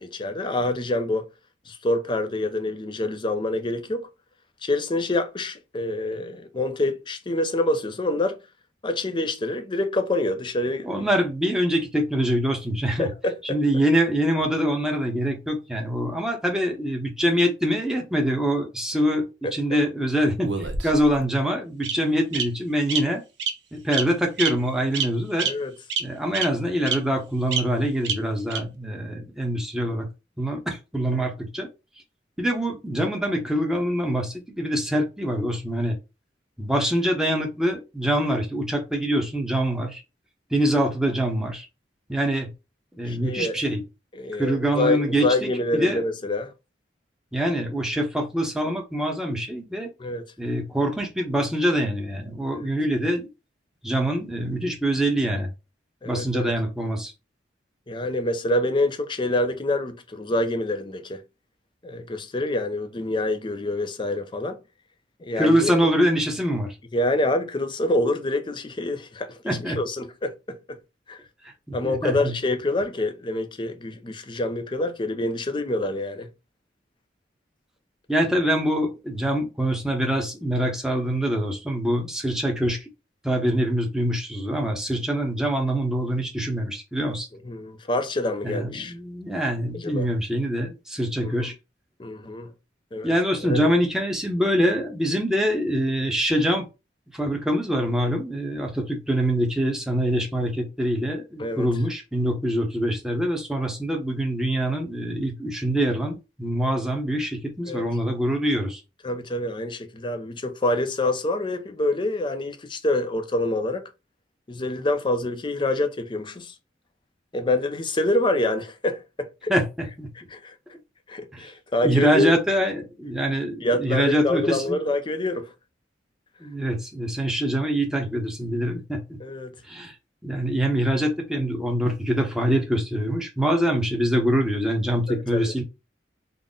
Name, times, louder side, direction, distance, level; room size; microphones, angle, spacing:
voice 1, 0.0-1.3 1.7-4.1 4.6-8.4 8.8-11.1 13.0-13.6 25.4-25.7 43.1-43.6 44.2-46.5 50.0-50.2 52.5-52.6 56.0-56.5 57.9-61.2 61.8-64.6 65.2-65.7 66.9-70.8 71.1-71.2 71.7-76.3 87.5-88.9 89.8-90.1 91.2-91.5 92.0-92.5 92.9-93.1 93.4-93.7 101.4-101.7 107.7-107.9 109.0-113.8 114.5-116.5 117.3-119.5 120.3-120.5 121.1-122.3 123.6-125.5 129.2-129.5 135.1-135.5, left 2 dB, 25° left, 0.5 m, -26 dB
voice 2, 10.8-13.1 13.4-23.2 23.7-25.5 26.0-30.1 30.4-31.7 32.4-36.0 36.6-40.0 40.5-41.7 42.1-42.5 42.9-43.8 44.4-45.4 45.7-46.0 47.3-49.9 50.4-53.3 53.8-55.5 56.0-57.1 65.4-66.8 69.4-69.8 71.4-72.3 78.1-82.9 83.2-87.3 88.4-91.5 93.0-96.7 97.1-108.8 119.5-120.1 121.3-121.5 121.8-124.8 126.4-129.2 129.6-129.9 130.2-135.6, equal, 5° right, 0.7 m, -24 dB
Bird vocalization bird call bird song, 20.4-21.2 21.8-21.9 22.3-22.4 22.9-23.0 23.4-23.5 23.9-24.0 24.4-24.5 24.9-25.1 25.4-25.5 25.9-26.0 26.3-26.4 26.8-26.9 27.5-27.6 28.0-28.1 28.5-28.6, right 6 dB, 75° right, 0.8 m, -25 dB
3.8 x 2.1 x 3.7 m
head